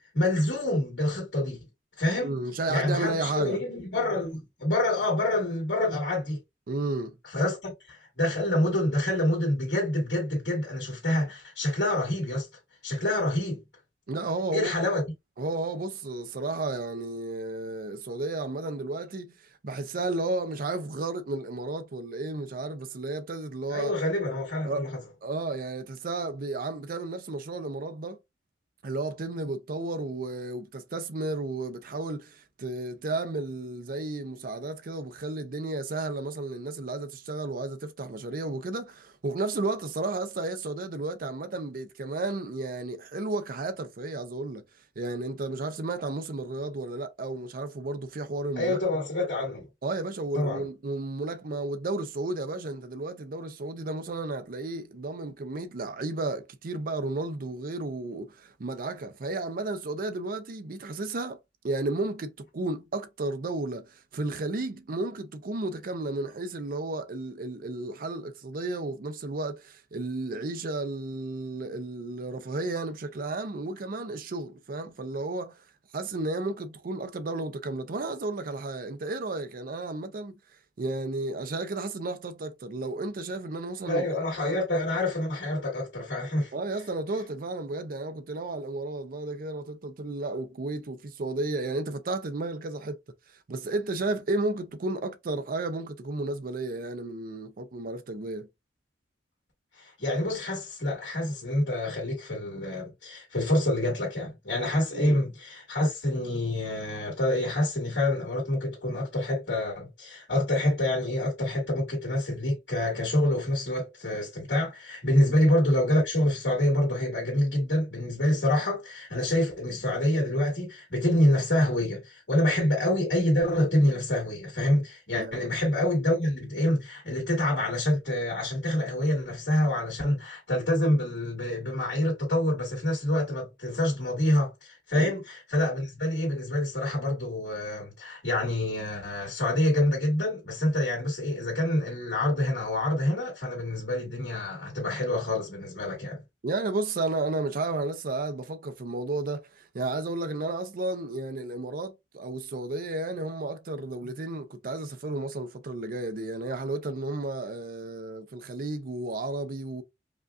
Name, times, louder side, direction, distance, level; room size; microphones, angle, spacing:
voice 1, 0.0-1.7 2.0-2.4 2.7-6.4 7.2-12.5 12.8-13.6 14.5-15.0 23.7-24.9 48.6-49.7 50.3-50.6 83.9-86.5 99.7-146.2, left 1 dB, 80° left, 2.1 m, -27 dB
voice 2, 2.2-3.6 6.7-7.1 14.1-14.7 15.4-19.3 19.6-23.9 24.6-24.9 25.2-28.2 28.8-44.6 45.0-48.8 49.8-61.4 61.6-75.6 75.9-80.3 80.8-84.1 84.4-84.6 86.5-93.0 93.5-98.5 104.9-105.2 115.1-115.2 122.5-122.6 125.2-125.4 134.9-135.1 146.4-159.8, right 2 dB, 50° right, 0.5 m, -33 dB
5.0 x 2.3 x 2.4 m
head